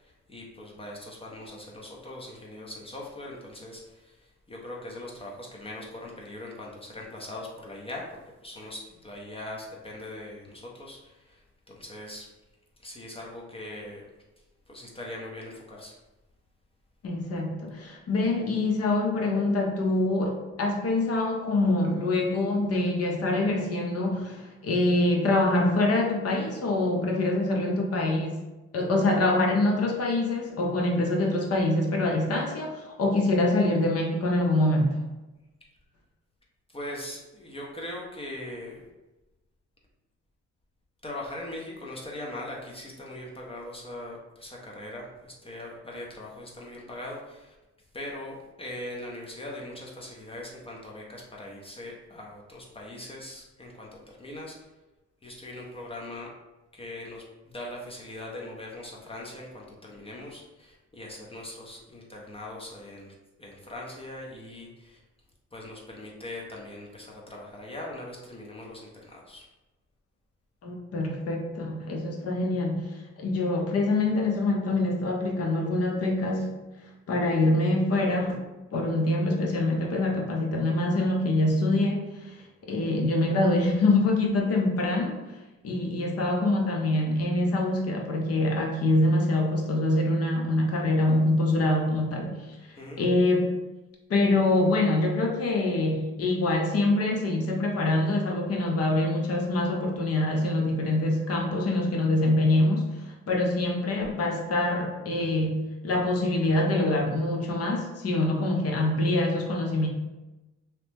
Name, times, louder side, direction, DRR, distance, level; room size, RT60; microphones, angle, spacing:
voice 1, 0.0-11.4 11.7-12.3 12.8-14.0 14.7-16.0 36.7-38.9 41.0-47.6 47.9-54.6 55.2-56.3 56.7-63.1 63.4-65.0 65.5-69.5 92.8-93.0, left 1 dB, 20° left, -3 dB, 0.6 m, -41 dB
voice 2, 17.0-28.4 28.7-35.0 70.6-72.9 73.2-76.5 77.1-78.4 78.7-82.4 82.7-85.2 85.6-93.5 94.1-109.9, left 2 dB, 50° left, 1 dB, 0.7 m, -25 dB
2.9 x 2.0 x 3.2 m, 1.1 s
cardioid pair, 90°, 30 cm